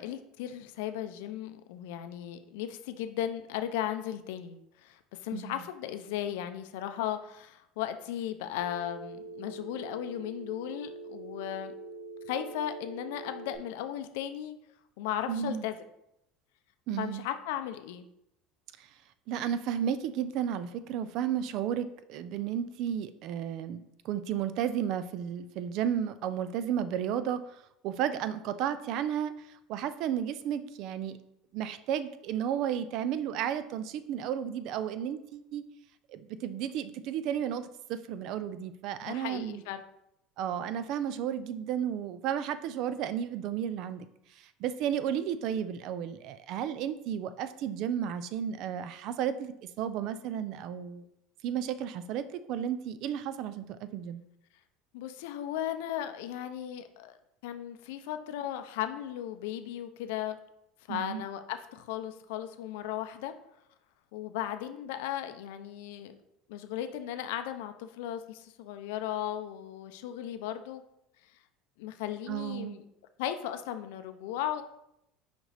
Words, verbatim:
بقى لي كتير سايبة الgym ويعني نِفْسي جدًا أرجع أنزل تاني، بس مش عارفة أبدأ إزاي، يعني صراحة وقتي بقى مشغول أوي اليومين دول، وخايفة إن أنا أبدأ من الأول تاني وما أعرفش اهم، ألتزم، فمش اهم. عارفة أعمل إيه. لأ، أنا فاهماكِ جدًا على فكرة، وفاهمة شعورِك بإن أنتِ آآ، كنتِ ملتزمة في ال في الgym أو ملتزمة برياضة، وفجأة انقطعتِ عنها، وحاسة إن جسمِك يعني محتاج إن هو يتعمل له إعادة تنشيط من أول وجديد، أو إن أنتِ بتبتدي بتبتدي تاني من نقطة الصفر من أول وجديد، ده فأنا حقيقي م فعلًا. آه، أنا فاهمة شعورِك جدًا، وفاهمة حتى شعور تأنيب الضمير اللي عندِك. بس يعني قولي لي طيب الأول، آآ هل أنتِ وقّفتِ الgym عشان آآ حصلت لِك إصابة مثلًا أو في مشاكل حصلت لِك والّا أنتِ إيه اللي حصل عشان توقّفي الgym؟ بُصّي، هو أنا يعني كان في فترة حَمْل وbaby وكده، فأنا اهم، وقّفت خالص، خالص ومرّة واحدة. وبعدين بقى يعني مشغولية إن أنا قاعدة مع طفلة لسه صغيرة وشغلي برضه مخلّيني آه، خايفة أصلًا من الرجوع،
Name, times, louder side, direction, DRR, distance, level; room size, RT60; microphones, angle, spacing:
voice 1, 0.0-11.7 12.3-14.5 15.0-15.8 17.0-18.1 39.1-39.8 54.9-57.2 57.4-60.4 60.9-63.3 64.1-66.2 66.5-70.8 71.8-72.8 73.2-74.6, left 11 dB, 75° left, 9 dB, 0.5 m, -36 dB
Telephone, 8.6-13.6, right 3 dB, 5° left, 2.3 m, -44 dB
voice 2, 15.3-15.7 16.9-17.3 18.8-18.9 19.3-27.4 27.8-29.3 29.7-31.2 31.5-35.6 36.1-39.6 40.4-44.1 44.4-51.0 51.4-54.2 60.9-61.2 72.3-72.8, right 9 dB, 45° right, 13 dB, 0.4 m, -33 dB
6.2 x 5.1 x 3.3 m, 0.82 s
cardioid pair, 180°, 0 cm